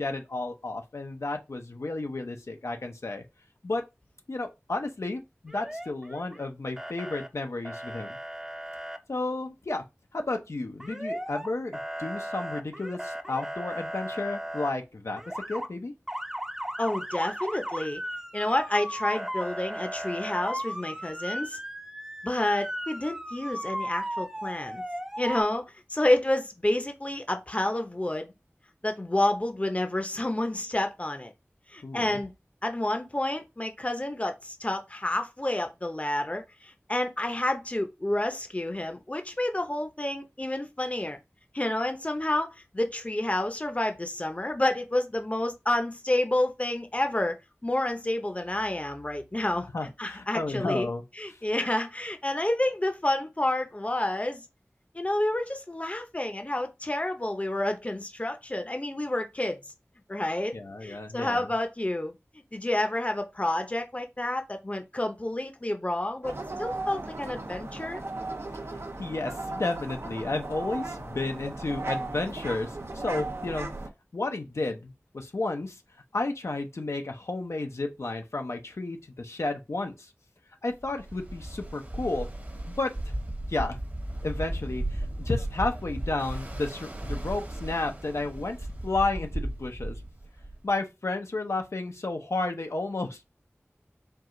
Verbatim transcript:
get it all off. And that was really, really sick, I can say. But, you know, honestly, that's still one of my favorite memories with him. So, yeah. How about you? Did you ever do some ridiculous outdoor adventure like that as a kid, maybe? Oh, definitely. You know what? I tried building a tree house with my cousins, but we didn't use any actual plants, you know? So it was basically a pile of wood that wobbled whenever someone stepped on it. Ooh. And at one point, my cousin got stuck halfway up the ladder, and I had to rescue him, which made the whole thing even funnier. You know, and somehow the treehouse survived the summer, but it was the most unstable thing ever. More unstable than I am right now, Oh actually. no. Yeah. And I think the fun part was, you know, we were just laughing at how terrible we were at construction. I mean, we were kids, right? Yeah, yeah, So, how yeah. about you? Did you ever have a project like that that went completely wrong, but still felt like an adventure? Yes, definitely. I've always been into adventures. So, you know, what I did was once I tried to make a homemade zip line from my tree to the shed once. I thought it would be super cool, but yeah, eventually, just halfway down, the, s- the rope snapped and I went flying into the bushes. My friends were laughing so hard they almost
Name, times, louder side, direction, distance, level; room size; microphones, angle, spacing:
voice 1, 0.0-3.2 3.6-3.8 4.3-8.2 9.1-9.8 10.1-15.2 15.5-15.9 31.8-32.2 49.7-51.0 51.3-51.4 60.5-61.4 69.0-73.7 74.1-75.8 76.1-80.1 80.6-82.3 82.7-82.9 83.5-83.8 84.2-88.6 88.8-90.0 90.6-93.2, left 2 dB, 80° left, 0.7 m, -32 dB
Motor vehicle (road) / Siren, 5.5-6.5 6.8-7.3 7.6-9.0 10.8-11.5 11.7-14.7 15.2-15.7 16.1-25.4, equal, 10° right, 0.6 m, -36 dB
voice 2, 16.8-18.0 18.3-21.6 22.2-24.8 25.2-25.6 25.9-28.3 28.8-31.3 31.7-32.3 32.6-41.2 41.5-47.4 47.6-49.7 50.0-50.9 51.2-54.4 54.9-59.6 60.1-60.5 60.8-62.1 62.5-66.3 66.6-68.0, left 1 dB, 30° left, 0.7 m, -29 dB
sound 1, 66.2-73.9, right 2 dB, 60° right, 0.7 m, -36 dB
Ocean, 80.8-90.7, right 1 dB, 35° right, 1.1 m, -35 dB
4.6 x 2.4 x 3.7 m
wide cardioid pair, 55°, 5 cm